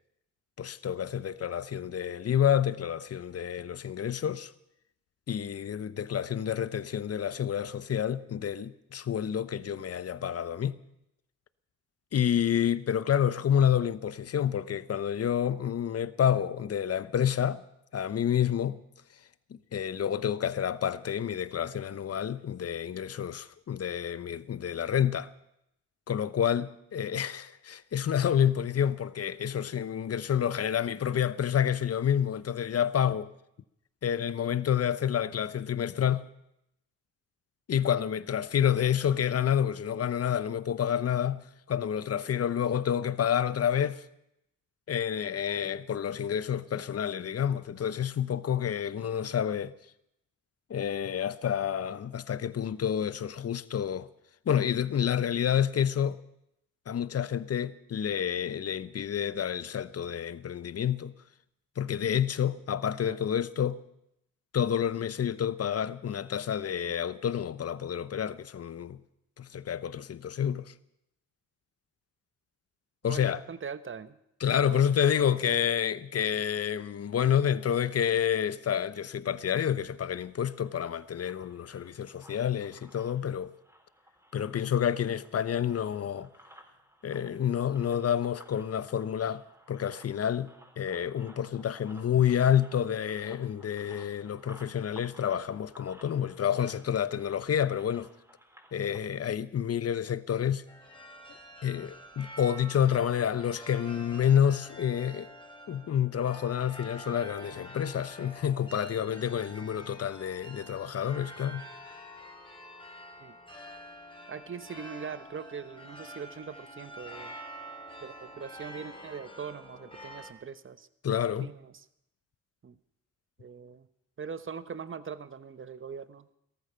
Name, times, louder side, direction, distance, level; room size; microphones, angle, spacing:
voice 1, 0.6-4.5 5.3-10.8 12.1-17.6 17.9-18.8 19.7-25.3 26.1-33.3 34.0-36.3 37.7-41.4 41.7-44.0 44.9-49.7 50.7-54.1 54.5-56.2 56.9-61.1 61.8-63.8 64.5-69.0 69.4-70.7 73.0-73.4 74.4-83.5 84.3-86.3 87.0-89.4 89.7-90.5 90.8-98.1 98.7-100.6 101.6-105.3 105.7-111.6 121.0-121.5, left 9 dB, 35° left, 0.9 m, -29 dB
voice 2, 73.1-74.2 74.7-75.6 113.2-113.4 114.3-117.4 118.0-121.9 122.6-122.8 123.4-123.9 124.2-126.3, right 6 dB, 30° right, 1.1 m, -42 dB
sound 1, 80.3-99.0, equal, 5° right, 4.5 m, -57 dB
sound 2, 100.7-120.3, equal, 10° left, 3.7 m, -47 dB
17.5 x 14.0 x 5.7 m
hypercardioid pair, 55°, 41 cm